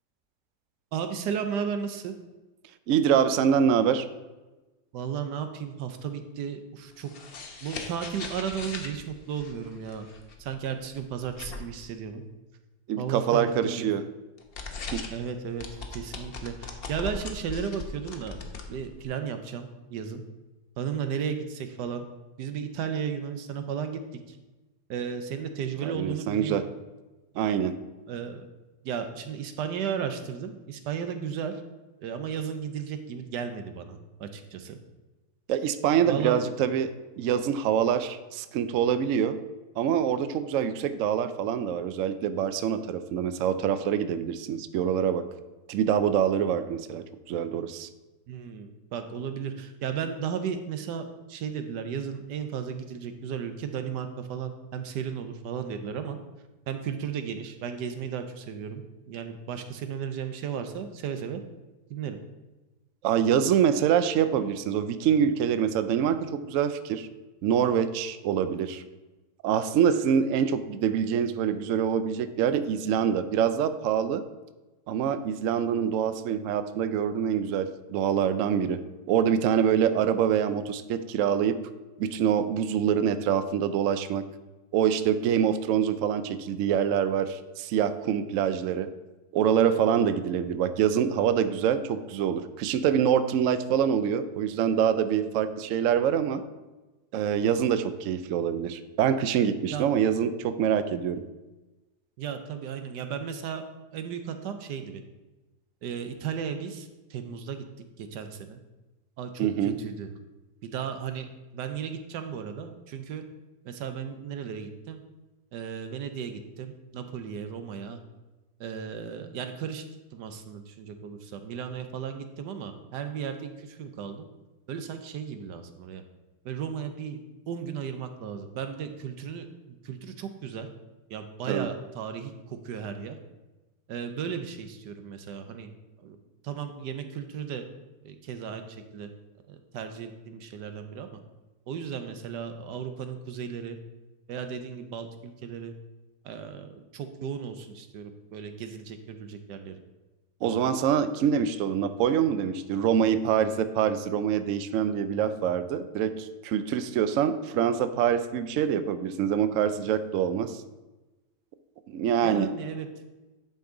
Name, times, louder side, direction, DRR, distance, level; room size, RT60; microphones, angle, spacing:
voice 1, 0.9-2.1 4.9-7.1 7.6-10.1 10.4-12.2 13.0-13.9 15.1-18.4 18.7-20.2 20.8-22.1 22.4-24.0 24.3-24.4 24.9-26.7 28.1-28.5 28.8-31.6 32.0-34.8 35.9-36.4 48.3-56.2 56.7-61.4 61.9-62.2 99.7-99.9 102.2-103.6 103.9-105.0 105.8-107.6 108.0-108.6 109.2-110.1 110.6-111.3 111.5-113.2 113.6-115.0 115.5-118.0 118.6-119.8 120.1-124.3 124.7-126.0 126.4-127.2 127.5-130.7 131.1-133.2 133.9-135.7 136.0-136.2 136.4-137.7 138.0-139.1 139.5-141.2 141.7-143.8 144.3-145.7 146.2-149.7 162.2-162.9, right 7 dB, 85° right, 8 dB, 1.4 m, -35 dB
voice 2, 2.9-4.1 12.9-14.0 14.9-15.0 25.8-26.6 27.4-27.8 35.5-39.4 39.8-45.3 45.7-47.9 63.0-67.1 67.4-68.8 69.4-74.2 74.9-78.8 79.1-81.6 82.0-84.2 84.7-88.9 89.3-96.4 97.1-101.2 109.4-109.8 131.5-131.7 150.4-160.6 161.9-162.5, right 8 dB, 70° right, 11 dB, 0.8 m, -25 dB
sound 1, 6.9-11.8 14.4-15.3 15.6-19.0, left 4 dB, 45° left, 0.9 m, -40 dB
10.5 x 5.4 x 3.8 m, 1.1 s
omnidirectional pair, 1.8 m